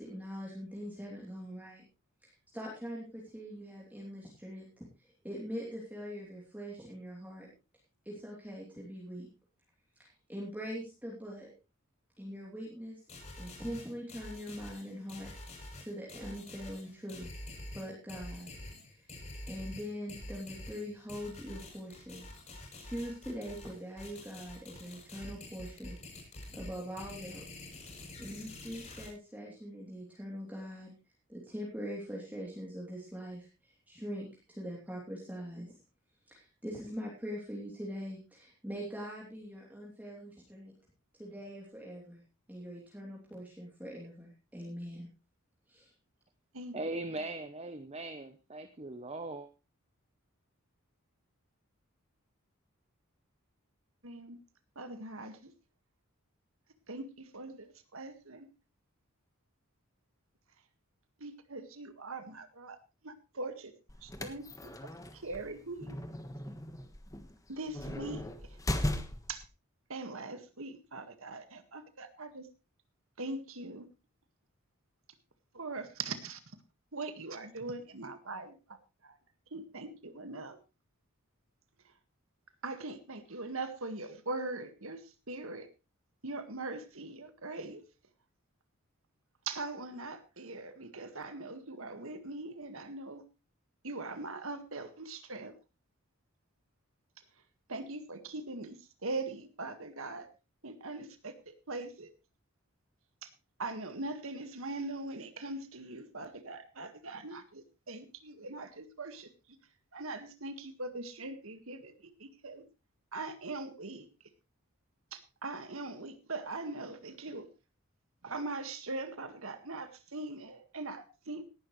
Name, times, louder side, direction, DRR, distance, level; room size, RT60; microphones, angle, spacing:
voice 1, 0.0-1.8 2.2-7.5 8.0-9.3 10.0-11.5 12.2-13.0 13.4-17.3 17.7-18.5 18.8-19.1 19.5-22.3 22.8-27.7 28.2-30.9 31.3-35.7 36.3-40.7 41.2-42.2 42.5-45.1 45.7-45.9, equal, 10° right, -4 dB, 3.0 m, -43 dB
sound 1, 13.1-29.1, left 2 dB, 35° left, 7.5 m, -47 dB
voice 2, 46.7-49.5, right 2 dB, 30° right, 9 dB, 0.8 m, -39 dB
voice 3, 54.0-54.4 54.8-55.5 56.9-58.5 61.2-62.8 63.0-63.7 64.0-64.4 65.1-66.0 67.5-68.2 69.3-69.4 69.9-72.5 73.2-73.9 75.5-76.4 76.9-78.8 79.0-79.2 79.5-80.6 82.6-85.7 86.2-87.8 89.5-93.2 93.8-95.5 97.7-100.3 100.6-102.1 103.2-103.3 103.6-109.3 109.9-112.6 113.1-114.1 115.1-117.5 118.2-121.4, right 2 dB, 70° right, 9 dB, 1.8 m, -41 dB
sound 2, 63.9-69.4, left 1 dB, 15° left, 1.4 m, -38 dB
18.0 x 11.5 x 3.2 m, 0.30 s
head